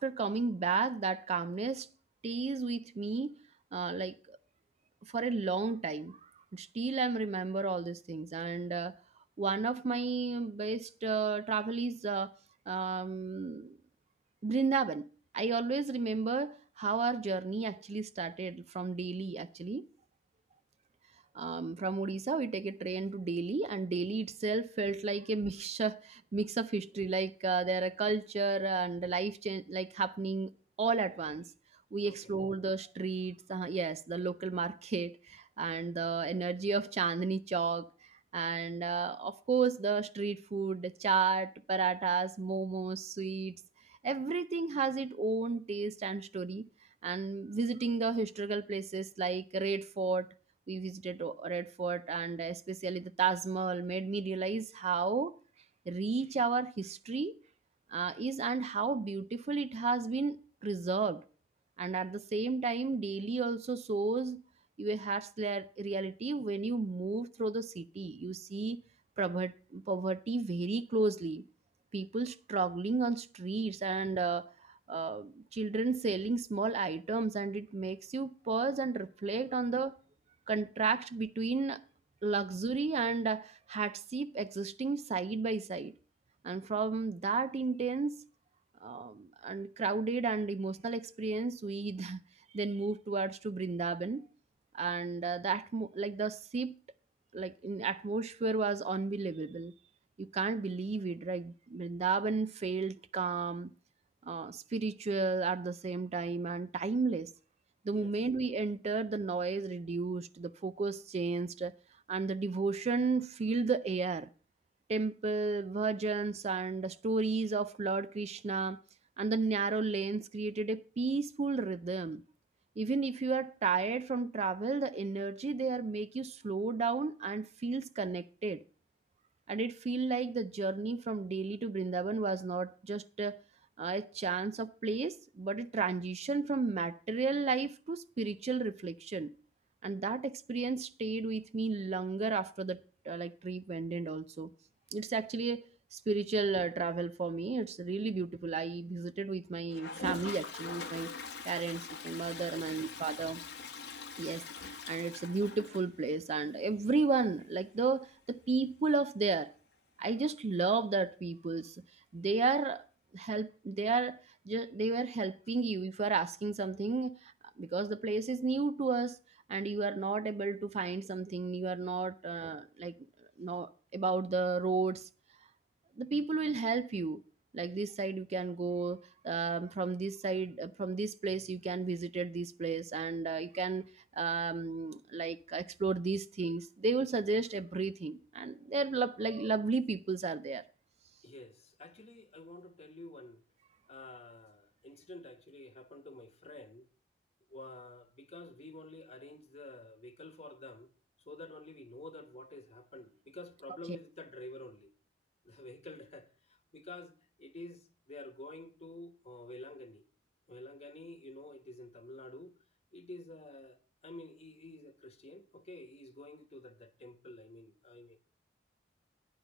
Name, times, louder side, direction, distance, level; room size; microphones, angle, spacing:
voice 1, 0.0-1.9 2.2-3.4 3.7-4.4 5.0-8.9 9.4-12.3 12.7-13.8 14.4-15.1 15.3-19.8 21.3-30.5 30.8-31.4 31.9-37.9 38.3-43.6 44.0-46.7 47.0-50.3 50.7-55.3 55.9-57.4 57.9-61.2 61.8-64.4 64.8-68.8 69.2-71.4 71.9-74.5 74.9-80.0 80.5-81.8 82.2-85.9 86.4-88.2 88.8-92.2 92.5-94.2 94.7-96.7 97.3-99.7 100.2-103.7 104.2-107.3 107.8-111.7 112.1-114.3 114.9-118.8 119.2-122.2 122.8-128.6 129.5-133.4 133.8-139.3 139.8-144.5 144.9-145.7 145.9-151.1 151.4-153.4 154.2-154.4 154.9-159.5 160.0-161.8 162.1-162.8 163.1-164.2 164.5-167.3 167.6-169.2 169.5-172.9 173.4-175.1 176.0-177.2 177.5-183.9 184.1-190.6, right 4 dB, 40° right, 0.4 m, -33 dB
voice 2, 32.0-32.4 107.9-108.1 152.5-152.9 191.2-193.4 193.9-196.9 197.5-200.9 201.3-204.9 205.4-207.1 207.4-210.0 210.5-212.5 212.9-213.8 214.0-218.2, left 2 dB, 40° left, 1.1 m, -49 dB
Toilet flush, 149.7-156.4 156.8-156.9 157.1-157.2 157.4-157.5 160.1-160.2 161.5-161.6, left 4 dB, 75° left, 0.9 m, -43 dB
9.5 x 5.5 x 7.1 m
head